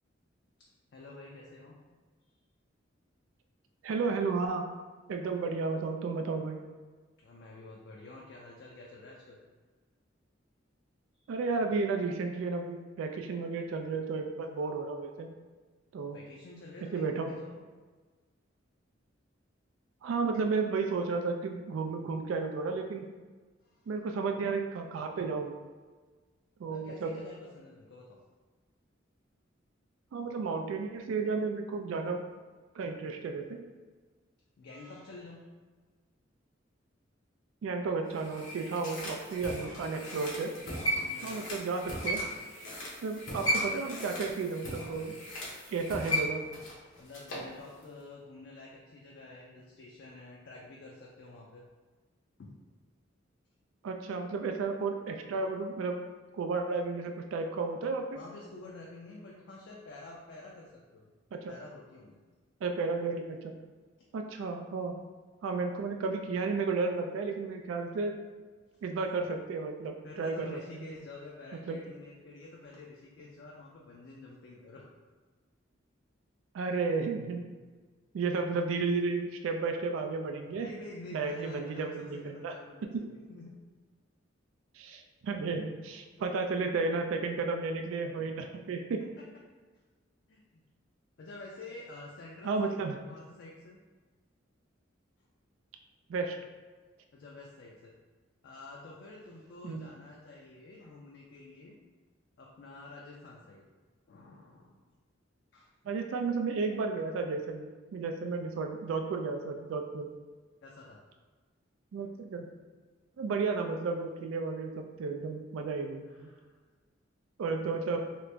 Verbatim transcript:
Hello भाई, कैसे हो? हेलो हेलो, हाँ एकदम बढ़िया। बताओ, तुम बताओ भाई। हाँ, मैं भी बहुत बढ़िया। और क्या हालचाल, क्या चल रहा है आजकल? अरे यार, अभी है ना रिसेंटली है ना वैकेशन वगैरह चल रहे हैं, तो अभी बस बोर हो रहा हूँ वैसे। तो वैकेशन चल रहे हैं तो ऐसे कहीं बैठा घूमने हूँ। जाओ। हाँ मतलब मैं वही सोच रहा था कि घूम घूम के आया हूँ थोड़ा, लेकिन मेरे को समझ नहीं आ रहा कि कहाँ कहाँ पे जाऊँ मैं। तो मतलब कैसी मतलब, जगह पसंद है तुमको, बताओ। हाँ मतलब माउंटेनियस एरिया में मेरे को जाना का इंटरेस्ट है वैसे। गैंगटॉक चल लो। गैंगटॉक अच्छा था, ठीक। हाँ वो तो काफ़ी अनएक्सप्लोर्ड है। हाँ मतलब जा सकते हैं। मतलब आपको पता है क्या क्या चीज़ है, मतलब कैसा है जगह। मतलब गैंगटॉक अ, घूमने लायक अच्छी जगह है, हिल स्टेशन है, ट्रैक भी कर सकते हो वहाँ पे। अच्छा मतलब ऐसा और एक्स्ट्रा मतलब मतलब स्कूबा डाइविंग जैसे कुछ टाइप का होता है वहाँ पे। वहाँ पे स्कूबा ड्राइविंग नहीं, बट हाँ शायद पैरा पैरा कर सकते हो। अच्छा। पैरा होती होंगी। अच्छा पैराग्लाइडिंग, अच्छा। अच्छा। हाँ। हाँ मेरे को मैंने कभी किया नहीं, मेरे को डर लगता है, लेकिन मेरे ख्याल से इस बार कर सकते हैं, मतलब फिर तो ट्राई कर तुम सकते हैं। ऋषिकेश जाओ, अगर मतलब पैराग्लाइडिंग नहीं करी है तो पहले ऋषिकेश जाओ और वहाँ पे बंजिंग जंपिंग करो। अरे ये सब मतलब धीरे धीरे स्टेप बाय स्टेप आगे बढ़ेंगे। नहीं नहीं नहीं, डायरेक्टली पहले बंजी जंपिंग नहीं सबसे करना। पहले बंजिंग नहीं। अरे पता चले सही ना, सेकंड कदम लेने के लिए हो ही ना फिर। अच्छा, वैसे सेंट्रल हाँ साउथ मतलब कौन सी साइड से? बेस्ट। अच्छा, वेस्ट साइड से। आ, तो फिर तुमको जाना चाहिए घूमने के लिए अपना राजस्थान साइड। राजस्थान मतलब मैं एक बार गया था जैसलमेर। मैं जैसलमेर नहीं, सॉरी जोधपुर गया था, सॉरी जोधपुर। कैसा था? जोधपुर गया। बढ़िया था, मतलब वो किले वगैरह सब थे, एकदम मजा ही गई। और तो मतलब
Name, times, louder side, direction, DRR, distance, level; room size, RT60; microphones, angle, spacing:
voice 1, 0.6-1.8 7.2-9.4 11.2-11.4 16.0-17.6 23.6-23.9 26.7-28.2 34.6-35.5 41.0-41.4 47.0-51.6 52.4-52.6 58.1-61.1 61.5-62.2 70.0-74.9 80.6-83.5 89.2-89.3 90.3-90.6 91.2-93.8 97.1-97.9 98.4-101.8 102.4-103.7 104.1-104.9 105.5-105.7 110.6-111.0 116.1-116.5, left 2 dB, 60° left, -2 dB, 0.4 m, -49 dB
voice 2, 3.8-4.6 5.1-6.6 11.3-15.3 15.9-16.2 16.9-17.3 20.0-23.1 23.9-25.6 26.6-27.2 30.1-32.2 32.7-33.6 37.6-40.5 41.2-42.2 43.0-45.1 45.7-46.4 53.8-55.9 56.3-58.0 61.3-61.5 62.6-63.6 64.1-65.0 65.4-68.1 68.8-70.9 71.7-71.8 76.5-77.4 78.1-80.7 81.1-82.5 84.7-89.0 92.4-93.0 96.1-96.4 99.6-99.9 105.8-110.1 111.9-112.5 113.2-116.3 117.4-118.0, right 4 dB, 90° right, 4 dB, 0.3 m, -33 dB
inflating-tires, 38.1-47.5 47.8-47.9, equal, 80° left, 0.9 m, -36 dB
2.9 x 2.4 x 3.2 m, 1.4 s
head